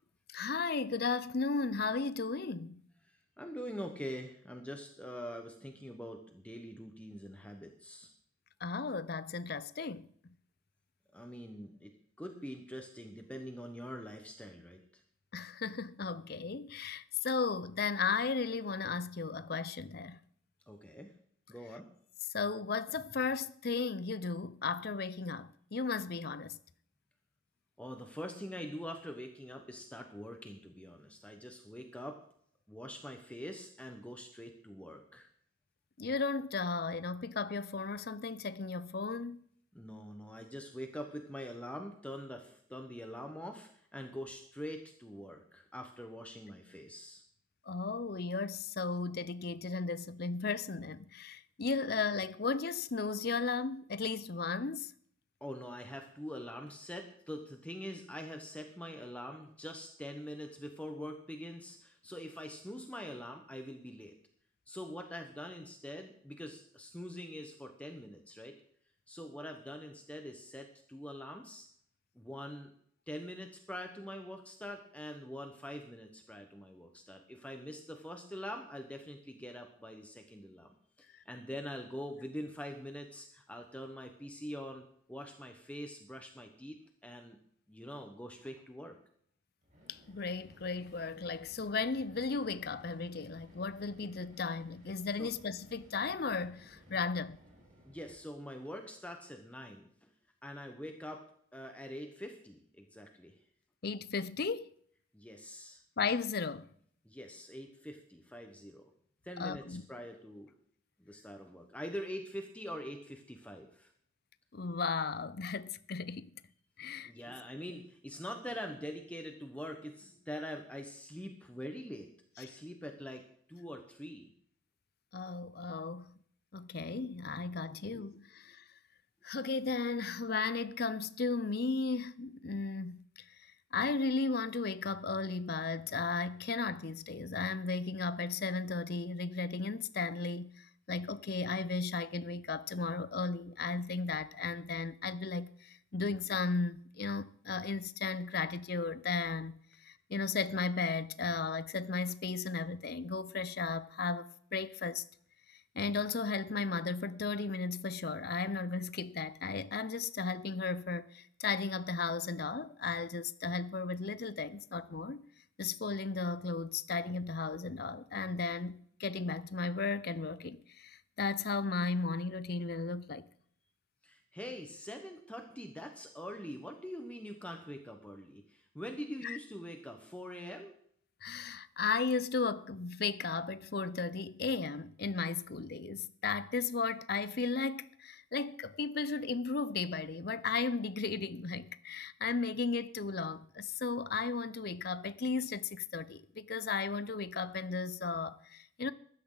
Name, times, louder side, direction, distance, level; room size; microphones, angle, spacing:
voice 1, 0.3-2.8 8.6-10.3 15.3-20.2 22.3-26.6 36.0-39.5 47.7-54.9 89.9-97.4 103.8-104.7 106.0-106.7 109.4-109.8 114.5-116.3 116.8-117.1 122.4-122.5 125.1-126.1 126.5-128.6 129.2-133.0 133.7-155.0 155.5-165.2 165.6-173.3 179.2-179.4 181.2-198.9, left 4 dB, 50° left, 0.6 m, -35 dB
voice 2, 3.1-8.1 11.1-11.9 12.2-15.0 20.7-21.1 21.5-21.8 27.8-32.2 32.7-35.3 39.7-47.2 51.8-51.9 55.4-64.1 64.7-68.5 69.1-71.7 72.1-72.7 73.1-86.8 87.0-87.4 87.7-88.9 95.2-95.3 97.8-100.1 100.4-101.2 101.5-103.3 105.1-105.8 107.0-108.9 109.2-110.5 111.0-113.9 116.8-122.1 122.4-123.2 123.5-124.3 127.5-127.8 174.0-180.7, equal, 5° left, 1.2 m, -44 dB
sound 1, 89.6-98.4, equal, 40° right, 5.2 m, -59 dB
15.5 x 12.5 x 4.0 m
head